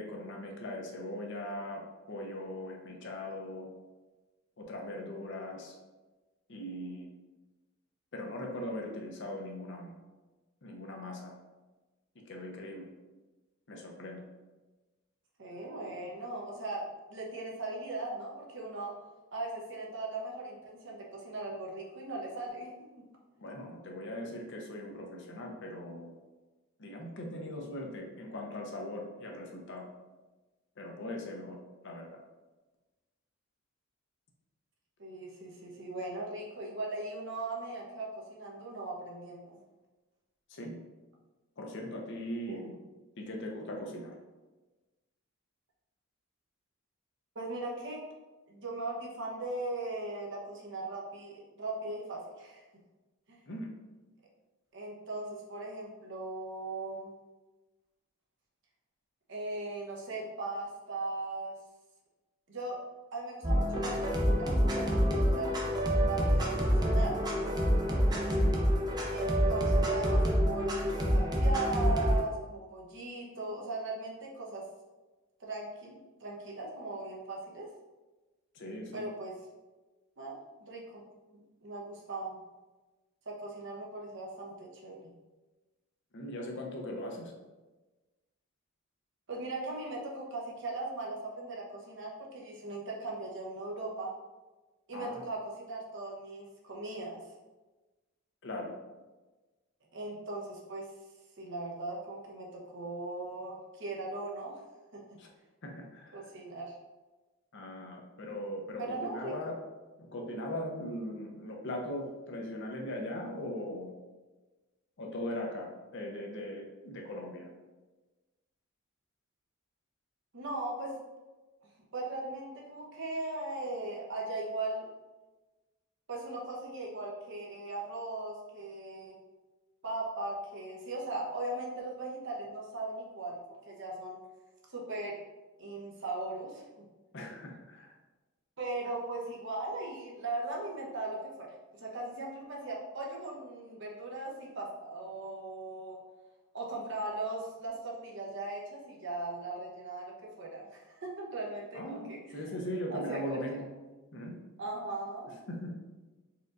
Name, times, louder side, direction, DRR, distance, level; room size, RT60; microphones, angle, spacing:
voice 1, 0.0-3.7 4.6-5.8 6.5-7.1 8.1-9.9 10.6-11.3 12.3-12.9 13.7-14.2 23.4-26.2 26.8-29.9 30.8-32.2 40.5-40.8 41.6-42.6 43.2-44.1 53.5-53.7 68.3-68.6 78.5-79.0 86.1-87.3 94.9-95.2 98.4-98.7 105.2-105.3 105.6-106.2 107.5-109.6 110.0-113.9 115.0-117.5 137.1-138.0 151.7-153.7 154.1-154.4 155.3-155.8, left 1 dB, 60° left, 1 dB, 0.7 m, -40 dB
voice 2, 15.4-18.9 19.3-22.7 35.0-39.6 42.5-42.8 47.3-48.0 48.5-52.6 53.3-53.4 54.7-57.1 59.3-61.5 62.5-62.8 63.1-67.2 69.1-74.6 75.4-77.7 78.9-79.3 80.2-80.4 80.7-81.0 81.3-82.4 83.3-85.1 89.3-94.1 94.9-95.4 95.7-97.2 99.9-100.9 101.4-104.5 105.1-105.2 106.1-106.8 108.8-109.3 120.3-121.0 121.9-124.9 126.1-129.1 129.8-133.4 133.7-134.2 134.7-135.1 135.6-136.9 138.6-141.5 141.8-146.0 146.5-152.4 152.9-153.4 154.6-155.3, right 2 dB, 60° right, -2 dB, 0.9 m, -38 dB
sound 1, 63.4-72.2, equal, 20° right, 0.6 m, -27 dB
4.3 x 3.7 x 2.5 m, 1.2 s
head